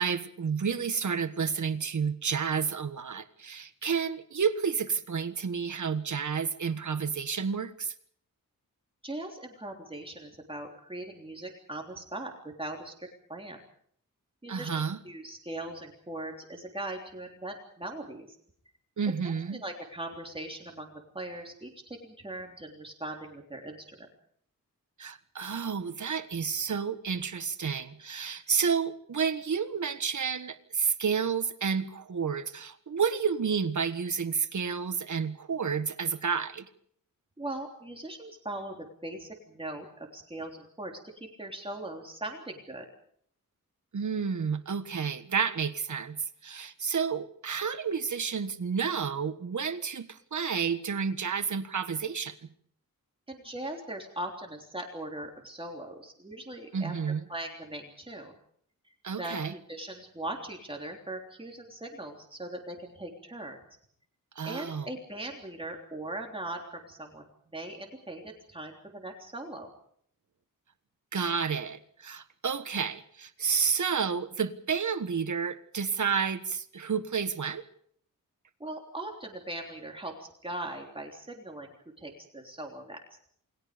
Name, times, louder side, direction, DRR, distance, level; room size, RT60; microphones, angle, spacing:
voice 1, 0.0-7.9 14.5-15.0 19.0-19.6 25.0-36.7 43.9-52.4 56.7-57.2 59.0-59.5 64.3-64.9 71.1-77.6, right 6 dB, 60° right, 10 dB, 1.5 m, -30 dB
voice 2, 9.0-13.6 14.4-14.7 15.0-18.4 19.2-19.3 19.6-24.1 37.4-42.9 53.3-58.3 59.2-63.6 64.4-69.7 78.6-81.7 82.0-83.0, right 1 dB, 15° right, 1 dB, 3.4 m, -40 dB
28.5 x 21.5 x 5.2 m, 0.65 s
wide cardioid pair, 135°, 33 cm